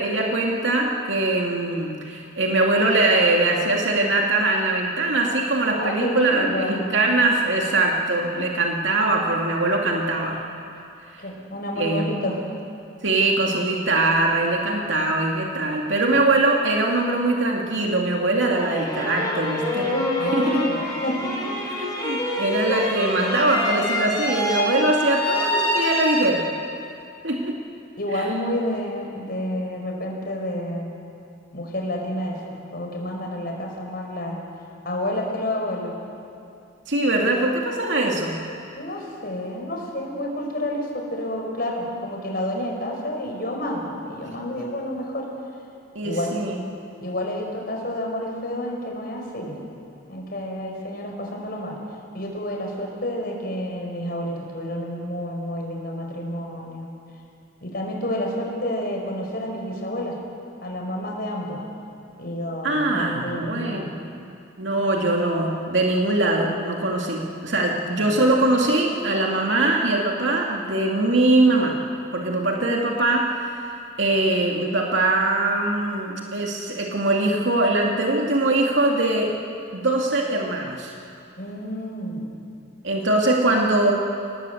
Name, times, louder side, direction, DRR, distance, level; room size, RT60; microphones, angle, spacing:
voice 1, 0.0-10.4 11.8-12.1 13.0-19.9 20.2-20.7 21.8-26.5 27.2-27.6 28.1-28.2 36.9-38.5 45.9-46.6 62.6-63.8 64.1-64.3 64.6-71.8 72.1-73.3 73.6-73.7 74.0-79.3 79.7-80.9 82.8-83.9, right 2 dB, 75° right, -1 dB, 2.4 m, -22 dB
voice 2, 5.8-6.9 11.2-12.4 20.2-21.3 28.0-30.9 31.5-34.4 34.8-35.9 37.2-37.4 38.7-45.2 46.0-46.3 47.0-49.6 50.1-51.8 52.1-56.9 57.6-60.2 60.6-61.6 62.2-63.9 68.0-68.2 81.4-82.2, left 1 dB, 50° left, 0 dB, 5.1 m, -29 dB
sound 1, 18.5-26.7, left 1 dB, 20° left, 5.2 m, -26 dB
26.5 x 19.5 x 7.9 m, 2.5 s
head